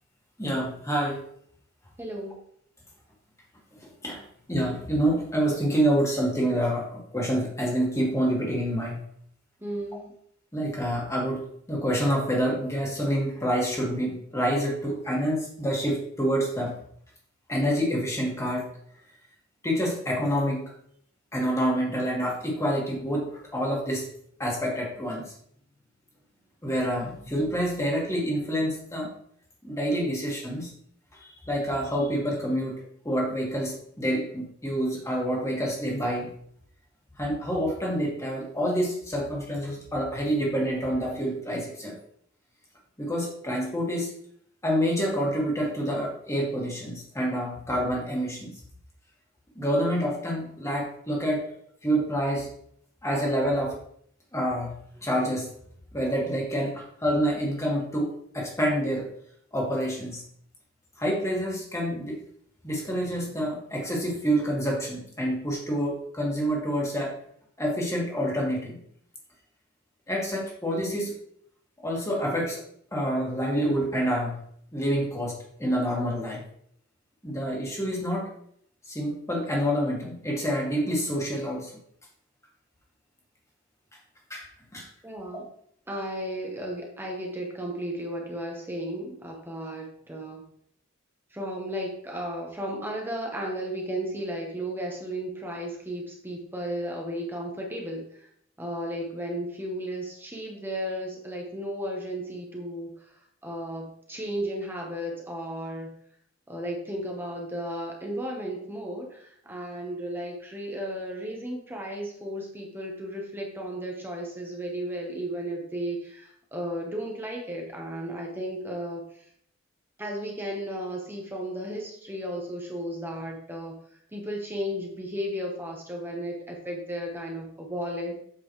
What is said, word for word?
Yeah, hi. Hello. Yeah, you know, I was thinking about something. Uh, question has been keep on repeating in mind, Mm, like uh, about the question of whether gasoline price should be raised to enhance the shift towards the energy efficient car. Teaches economic, environmental, and uh, equality. Both all of this aspect at once, where uh, fuel price directly influence the daily decisions like uh, how people commute, what vehicles they use, or what vehicles they buy, and how often they travel. All these circumstances are highly dependent on the fuel price itself because transport is a major contributor to the air pollutions and uh, carbon emissions. Government often lack, look at fuel price as a level of uh, charges where that they can earn the income to expand their operations. High prices can di- discourages the excessive fuel consumption and push to consumer towards a efficient alternative. Yet such policies also affects uh, livelihood and uh, living cost in a normal life. The issue is not simple environmental; it's a deeply social also. yeah, I uh, g- I get it completely what you are saying, uh, but uh, from like uh, from another angle, we can see like low gasoline price keeps people uh, very comfortable. Uh, like when fuel is cheap, there's like no urgency to uh, change in habits or uh, like think about the environment more and uh, like re- uh, raising price force people to reflect on their choices very well even if they uh, don't like it. And I think uh, as we can uh, see from the history also shows that uh, people change behavior faster when it affect their kind of wallet.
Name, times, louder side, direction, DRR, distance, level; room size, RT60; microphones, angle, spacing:
voice 1, 0.4-1.2 3.7-4.2 4.5-9.0 10.5-16.8 17.5-18.7 19.6-20.6 21.3-24.1 24.4-25.3 26.6-29.1 29.6-30.7 31.1-36.3 37.2-42.0 43.0-44.1 44.6-48.5 49.6-51.4 51.8-52.5 53.0-53.8 54.3-54.7 55.0-55.5 55.9-59.1 59.5-60.2 61.0-62.2 62.6-67.1 67.6-68.8 70.1-71.1 71.8-72.6 72.9-74.4 74.7-76.4 77.2-78.3 78.9-81.7 84.3-84.5 84.7-84.9, equal, 15° left, -2 dB, 1.9 m, -27 dB
voice 2, 2.0-2.3 9.6-10.1 85.0-85.4 85.9-90.4 91.3-98.3 98.6-102.9 103.4-105.9 106.5-119.0 120.0-123.8 124.1-128.2, equal, 10° right, 0 dB, 1.1 m, -34 dB
8.0 x 5.4 x 3.2 m, 0.66 s
head